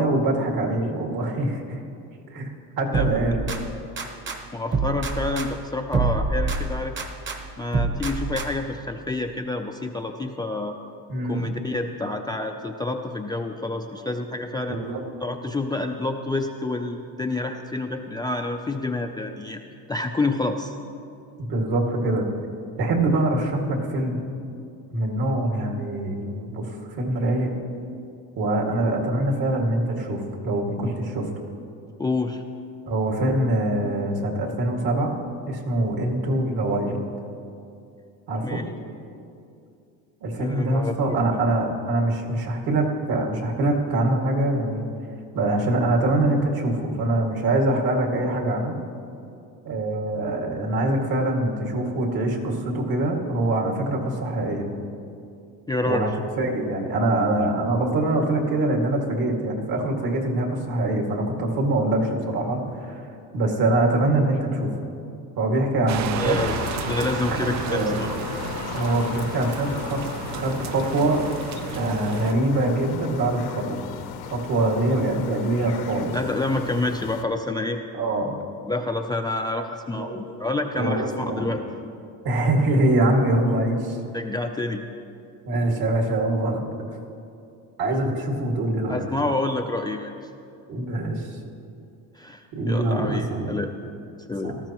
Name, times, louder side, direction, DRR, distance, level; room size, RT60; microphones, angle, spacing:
voice 1, 0.0-1.8 2.3-2.5 2.8-3.4 11.1-11.4 14.7-15.0 21.5-22.3 22.8-24.2 24.9-27.5 28.4-31.3 32.9-35.1 35.5-37.0 38.3-38.6 40.2-44.8 45.3-48.7 49.6-54.7 55.9-56.1 56.4-63.0 63.3-64.7 65.4-66.4 67.3-68.1 68.7-70.0 70.3-71.3 71.8-73.8 74.2-76.2 77.9-78.4 80.0-80.2 80.7-81.5 82.2-84.0 85.5-86.7 87.8-89.0 90.7-91.3 92.5-93.6 94.4-94.6, right 2 dB, 60° right, 0 dB, 2.3 m, -24 dB
sound 1, 2.9-4.4 4.7-7.4 7.7-8.8, right 3 dB, 30° right, 1.1 m, -27 dB
voice 2, 4.5-6.9 7.6-10.7 11.3-14.8 15.2-19.6 19.9-20.7 32.0-32.4 38.4-38.7 40.4-41.2 55.7-56.1 65.9-66.5 66.9-68.1 76.1-77.8 78.7-81.6 84.1-84.8 88.9-90.1 92.1-93.7 94.3-94.6, left 2 dB, 10° left, 3 dB, 0.4 m, -28 dB
sound 2, 65.9-72.3, right 10 dB, 45° right, 0.5 m, -33 dB
sound 3, 66.3-77.2, left 8 dB, 70° left, 0.9 m, -35 dB
18.0 x 13.5 x 3.0 m, 2.5 s
cardioid pair, 125°, 40 cm